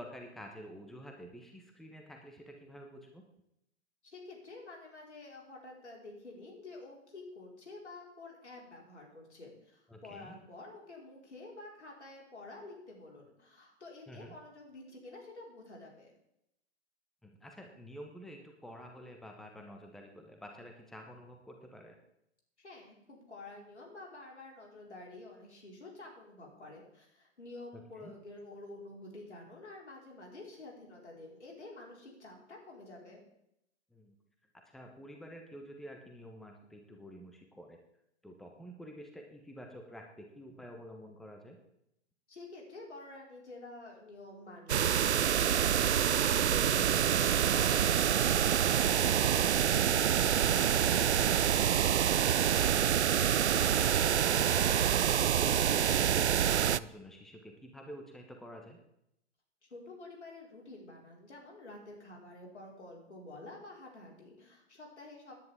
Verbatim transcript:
দরকারি কাজের অজুহাতে বেশি স্ক্রিনে থাকলে সেটা কিভাবে বুঝবো? সেক্ষেত্রে মাঝে মাঝে হঠাৎ দেখে নিন যে ও কি করছে বা কোন অ্যাপ ব্যবহার করছে। ওকে। পড়ার পর ওকে মুখে বা খাতায় পড়া লিখতে বলুন। তো হুম, এতে হুম। মনোযোগ দিচ্ছে কিনা সেটা বোঝা যাবে। হুম, আচ্ছা, নিয়মগুলো একটু কড়া হলে বা বারবার নজরদারি করলে বাচ্চারা কি চাপ অনুভব করতে পারে? হ্যাঁ, খুব কড়া নিয়ম বা বারবার নজরদারি অনেক শিশু চাপ অনুভব করে। নিয়ম ওকে। প্রয়োগের ওর অনুভূতি জানুন আর মাঝে মাঝে স্বাধীনতা দিন, এতে মানসিক চাপটা কমে যাবে। হুম। আচ্ছা, পরিবারের কেউ যদি আর কি নিয়ম মানতে একটু গড়িমসি করে, তো তখন পরিবেশটা ইতিবাচক রাখতে কি উপায় অবলম্বন করা যায়? সেক্ষেত্রে বড়রা নিজেরা নিয়ম মানলে ছোটরা সেটা শেখার সুযোগ দেন। আর পরিবারের সবাই মিলে নিয়ম মানলে পরিবেশটা ইতিবাচক থাকে। আমার জন্য শিশুকে কিভাবে উৎসাহিত করা যায়? ছোট পরিবারের রুটিন বানান, যেমন রাতের খাবারের পর গল্প বলা বা হাঁটাহাঁটি। সপ্তাহে সব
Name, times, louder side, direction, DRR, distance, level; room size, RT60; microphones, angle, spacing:
voice 1, 0.0-3.2 9.9-10.4 14.1-14.3 17.2-22.0 27.7-28.1 33.9-34.1 34.7-37.8 38.2-41.6 52.5-58.8, equal, ahead, 2 dB, 1.2 m, -49 dB
voice 2, 4.0-16.1 22.6-33.2 42.3-51.8 59.7-65.3, left 2 dB, 75° left, -2 dB, 5.0 m, -49 dB
sound 1, 44.7-56.8, right 9 dB, 75° right, 0.5 m, -27 dB
18.5 x 10.5 x 3.7 m, 0.78 s
figure-of-eight pair, 115°, 34 cm